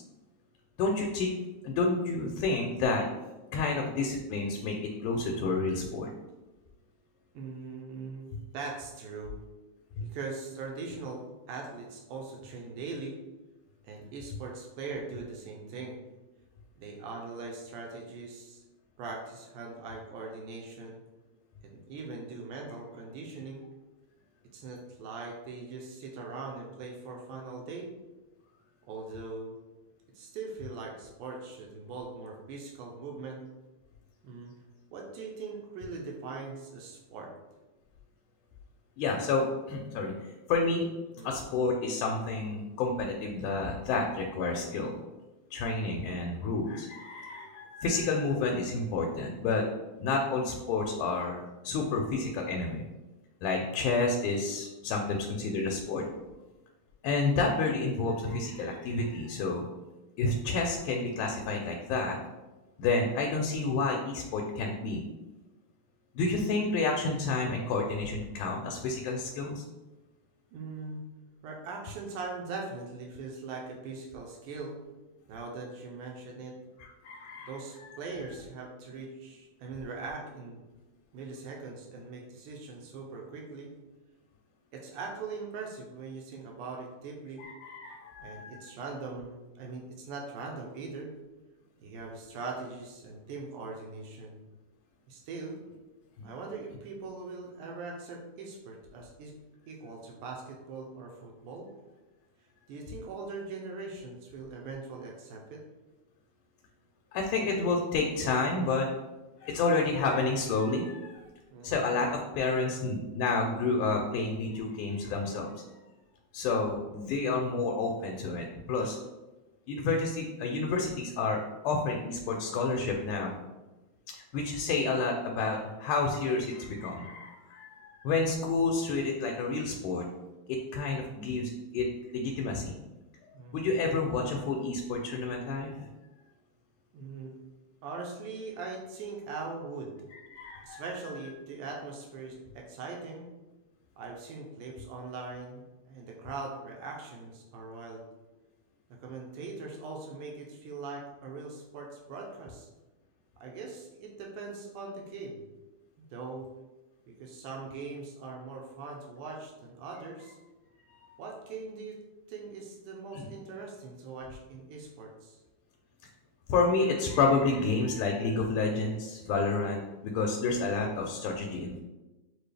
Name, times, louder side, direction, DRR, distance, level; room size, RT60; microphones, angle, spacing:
voice 1, 0.8-1.3 1.6-3.0 3.5-6.1 10.0-10.1 39.0-40.1 40.5-40.9 41.2-44.9 45.5-49.7 50.0-52.8 53.4-56.0 57.0-59.7 60.2-62.2 62.8-65.0 66.2-69.6 76.8-77.6 87.4-88.7 107.1-108.9 109.4-111.2 111.6-115.5 116.3-119.0 119.7-123.4 124.1-130.1 130.5-131.9 132.1-132.7 133.5-135.9 140.1-140.8 160.9-161.2 163.1-163.3 166.5-171.8, left 3 dB, 85° left, 0 dB, 2.0 m, -30 dB
voice 2, 7.3-9.4 10.0-11.2 11.5-13.2 13.8-16.0 16.8-18.6 19.0-21.0 21.6-23.6 24.5-27.9 28.9-29.5 30.2-33.4 34.2-34.5 34.9-37.3 41.2-41.3 70.5-71.0 71.4-74.8 75.3-76.6 77.5-80.6 81.1-83.7 84.7-87.4 88.2-91.1 91.8-94.4 95.1-95.6 96.2-99.3 99.7-101.7 102.7-105.6 111.5-111.8 133.3-133.7 136.9-137.3 137.8-140.0 140.6-143.3 144.0-148.0 149.0-152.7 153.4-155.4 156.0-156.4 157.1-160.4 161.2-162.0 162.3-165.4, right 4 dB, 90° right, 0 dB, 2.2 m, -41 dB
6.7 x 2.3 x 3.3 m, 1.1 s
omnidirectional pair, 3.5 m